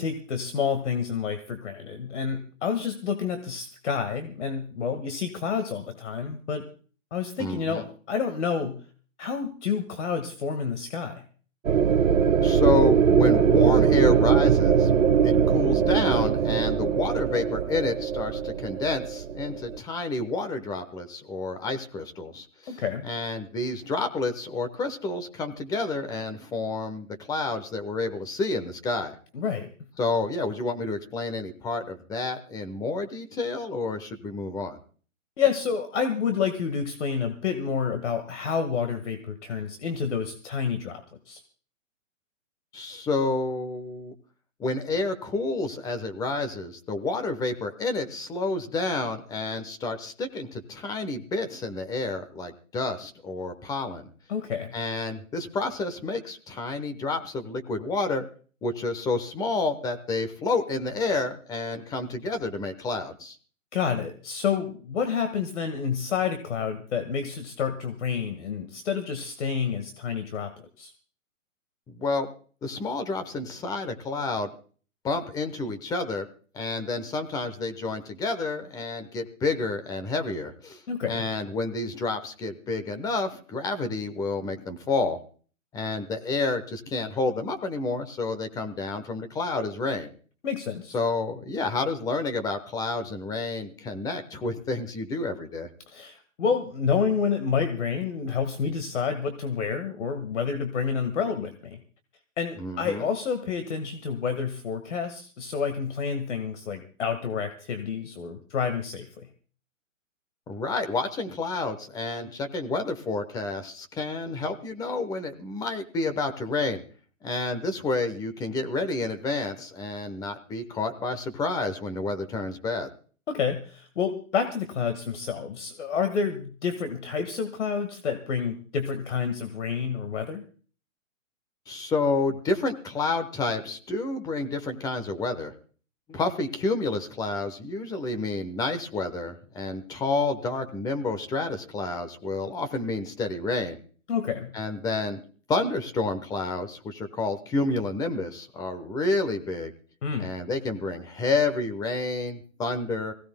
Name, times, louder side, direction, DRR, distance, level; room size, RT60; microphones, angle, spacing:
voice 1, 0.0-6.6 7.1-8.8 9.2-11.2 22.7-23.1 29.3-29.7 35.4-41.4 54.3-54.7 63.7-70.9 80.9-81.2 90.4-91.0 95.9-101.8 102.4-109.3 123.3-130.4 144.1-144.5 150.0-150.3, left 6 dB, 60° left, 8 dB, 1.8 m, -29 dB
voice 2, 7.4-7.8 12.4-14.9 15.2-22.8 23.0-29.2 30.0-34.8 42.7-44.1 44.6-54.1 54.7-58.2 58.6-63.4 71.9-72.3 72.6-74.5 75.0-76.3 76.5-85.2 85.7-90.1 90.9-95.7 102.6-103.1 110.5-116.8 117.2-122.9 131.7-135.5 136.1-143.8 144.5-145.2 145.5-149.7 150.2-153.1, left 3 dB, 10° left, 8 dB, 0.9 m, -29 dB
sound 1, 11.6-19.8, right 7 dB, 85° right, 1.1 m, -21 dB
25.0 x 16.5 x 2.2 m, 0.42 s
hypercardioid pair, 150°, 40 cm